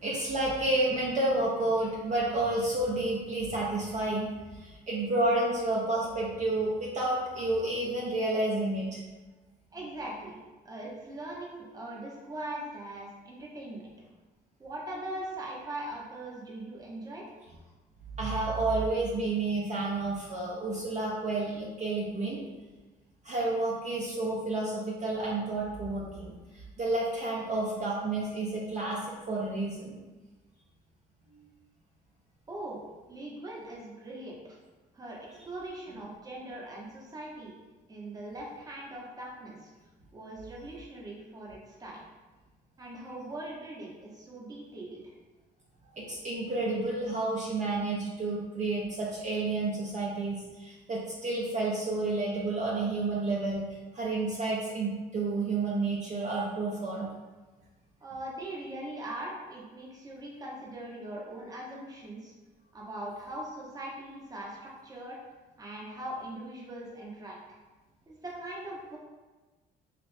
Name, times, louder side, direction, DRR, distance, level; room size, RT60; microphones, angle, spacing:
voice 1, 0.0-9.0 9.8-9.9 18.1-22.4 23.2-29.0 29.3-30.0 35.3-35.5 36.0-36.1 46.0-53.7 53.9-57.1, right 2 dB, 45° right, -5 dB, 0.6 m, -30 dB
voice 2, 9.7-13.9 14.6-17.3 32.5-32.8 33.1-34.6 34.9-37.6 37.9-39.7 40.1-42.0 42.8-45.1 58.0-62.3 62.7-65.2 65.6-67.4 68.1-69.0, right 1 dB, 20° right, -3 dB, 0.8 m, -41 dB
3.0 x 2.4 x 3.2 m, 1.2 s
cardioid pair, 110°, 17 cm